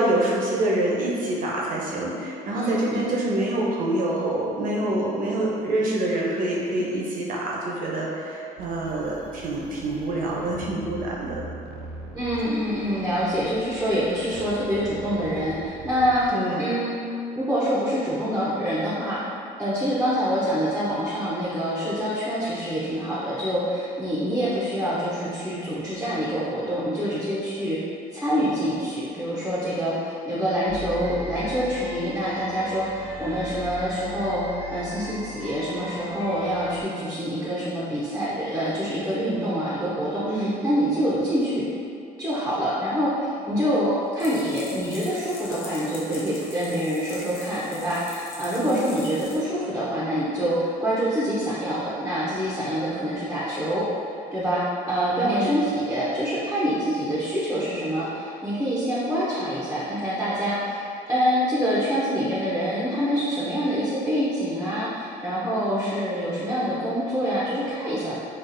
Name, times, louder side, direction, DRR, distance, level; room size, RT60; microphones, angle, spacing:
voice 1, 0.0-11.5 16.3-16.7 40.2-40.6 48.5-48.8 55.2-55.6 65.5-65.8, right 1 dB, 55° right, -4 dB, 0.8 m, -26 dB
voice 2, 2.5-3.0 12.1-16.2 16.6-17.0 17.4-19.2 19.6-27.8 28.1-41.6 42.2-53.8 54.3-54.6 54.9-68.2, equal, 10° right, -9 dB, 0.6 m, -26 dB
sound 1, 8.6-16.3, right 3 dB, 75° right, 0.4 m, -42 dB
sound 2, 30.7-36.8, left 1 dB, 30° left, 1.3 m, -37 dB
sound 3, 44.2-49.4, left 2 dB, 60° left, 0.7 m, -42 dB
4.0 x 2.4 x 2.5 m, 2.5 s
cardioid pair, 110°, 17 cm